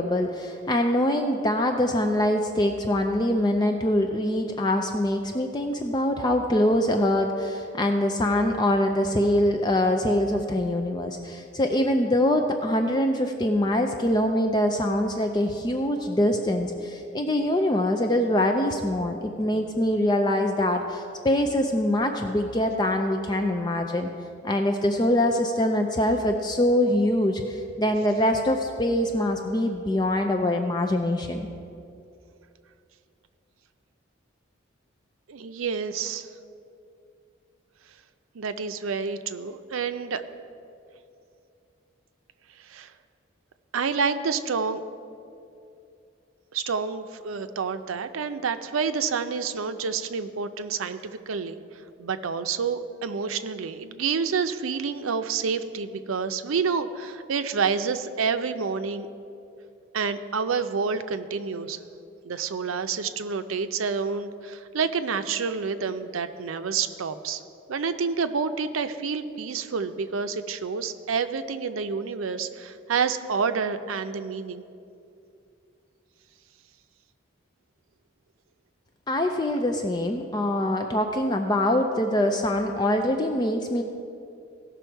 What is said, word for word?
and knowing that the sunlight takes only a minute to reach us makes me think about how close Earth and the sun are in the sail, uh, sails of the universe. So even though the one hundred fifty miles kilometer sounds like a huge distance, in the universe it is very small. It makes me realize that space is much bigger than we can imagine. And if the solar system itself is so huge, then the rest of space must be beyond our imagination. Yes, that is very true. And I like the strong strong uh, thought that, and that's why the sun is not just an important scientifically but also emotionally. It gives us feeling of safety because we know it rises every morning and our world continues. The solar system rotates around like a natural rhythm that never stops. When I think about it, I feel peaceful because it shows everything in the universe has order and the meaning. I feel the same. Uh, talking about the, the sun already makes me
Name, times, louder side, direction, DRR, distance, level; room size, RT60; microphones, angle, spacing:
voice 1, 0.0-24.1 24.4-31.5 79.1-83.8, left 1 dB, 20° left, 4 dB, 0.4 m, -24 dB
voice 2, 35.3-36.3 38.3-40.2 42.6-42.9 43.7-44.8 46.5-51.6 52.0-59.1 59.9-61.8 62.2-67.4 67.7-74.7, right 5 dB, 90° right, 10 dB, 0.5 m, -28 dB
16.5 x 6.1 x 4.5 m, 2.6 s
head